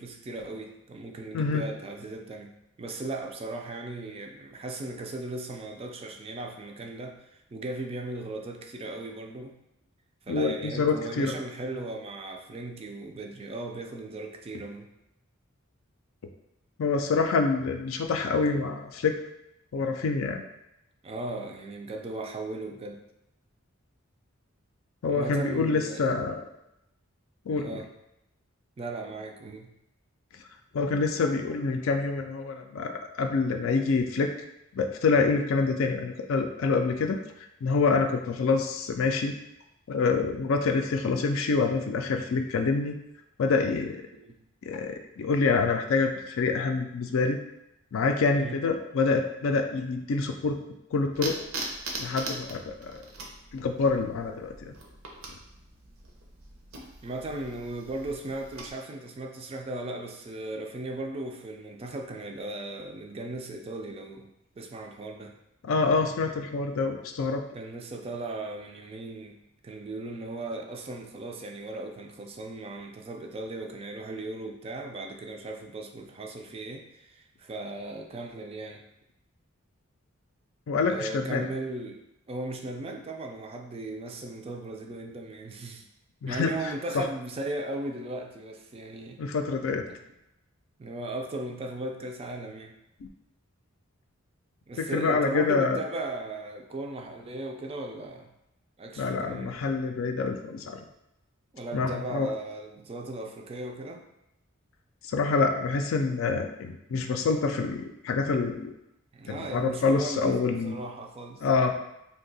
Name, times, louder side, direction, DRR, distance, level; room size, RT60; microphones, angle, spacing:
voice 1, 0.0-2.5 2.8-9.6 10.3-14.9 21.0-23.0 25.1-26.1 27.6-27.9 28.8-29.7 44.1-44.4 48.4-48.6 57.0-64.3 64.6-65.3 67.5-78.8 80.9-85.8 86.3-89.2 89.9-90.0 90.8-92.8 94.7-98.3 98.8-99.5 101.5-104.0 109.1-111.4, right 2 dB, 30° right, 3 dB, 0.3 m, -37 dB
voice 2, 1.3-1.6 10.3-11.4 16.8-19.1 19.7-20.4 25.0-26.5 27.5-27.8 30.7-34.3 34.7-37.2 37.6-39.3 39.9-43.0 43.4-44.0 44.6-47.4 47.9-50.6 50.9-51.3 52.0-53.0 53.5-54.7 65.6-67.4 80.7-81.4 86.2-86.5 86.9-87.0 89.2-89.9 94.8-95.8 99.0-100.8 101.7-102.3 105.0-108.7 109.3-110.7 111.4-111.7, left 4 dB, 75° left, 5 dB, 0.4 m, -26 dB
sound 1, 51.1-58.7, right 2 dB, 80° right, 0.6 m, -41 dB
2.7 x 2.2 x 3.9 m, 0.84 s
head